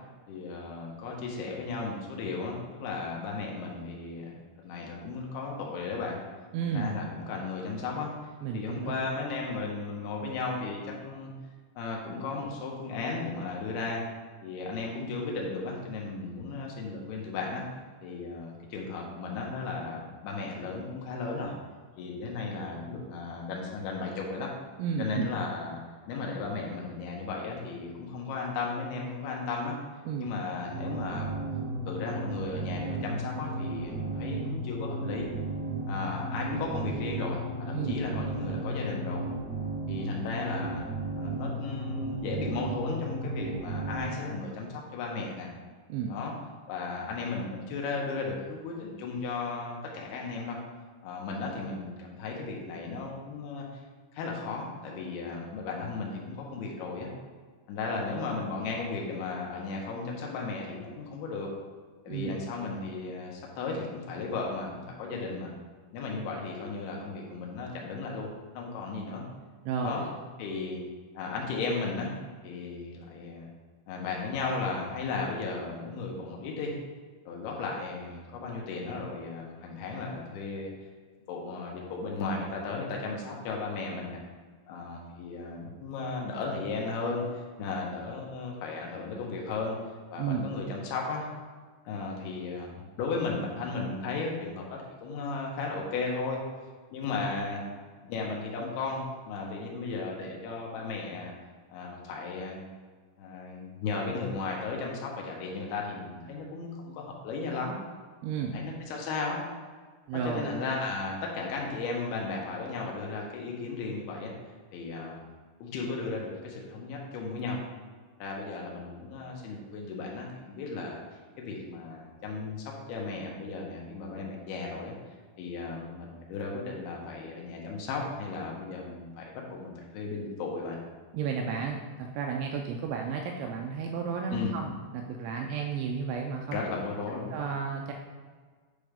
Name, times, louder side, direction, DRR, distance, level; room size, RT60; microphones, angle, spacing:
voice 1, 0.3-4.4 4.6-6.2 6.6-8.1 8.5-11.3 11.8-14.0 14.4-17.6 18.0-21.5 22.0-24.5 25.0-25.8 26.1-29.8 30.2-31.3 31.9-35.3 35.9-39.3 39.9-40.8 41.1-45.5 46.1-46.3 46.7-50.6 51.0-53.7 54.1-57.1 57.7-61.5 62.1-65.5 65.9-68.3 68.5-69.2 69.8-70.0 70.4-70.8 71.1-72.1 72.4-73.5 73.9-76.7 77.3-80.7 81.3-84.2 84.7-89.8 90.1-91.3 91.9-92.7 93.0-96.4 96.9-97.6 98.0-101.3 101.7-102.6 103.2-107.8 108.4-109.4 110.1-114.3 114.7-115.2 115.6-117.6 118.2-121.0 121.4-124.9 125.4-130.8 134.3-134.6 136.5-137.4, left 4 dB, 80° left, -1 dB, 2.4 m, -35 dB
voice 2, 6.5-6.9 8.4-9.0 24.8-25.3 30.1-30.3 37.7-38.0 45.9-46.1 62.1-62.3 69.7-70.1 90.2-90.5 108.2-108.5 110.1-110.5 131.1-136.6 137.3-137.9, right 6 dB, 85° right, 2 dB, 2.7 m, -32 dB
sound 1, 30.7-44.0, right 2 dB, 65° right, 4.3 m, -34 dB
8.5 x 3.3 x 5.0 m, 1.5 s
omnidirectional pair, 5.8 m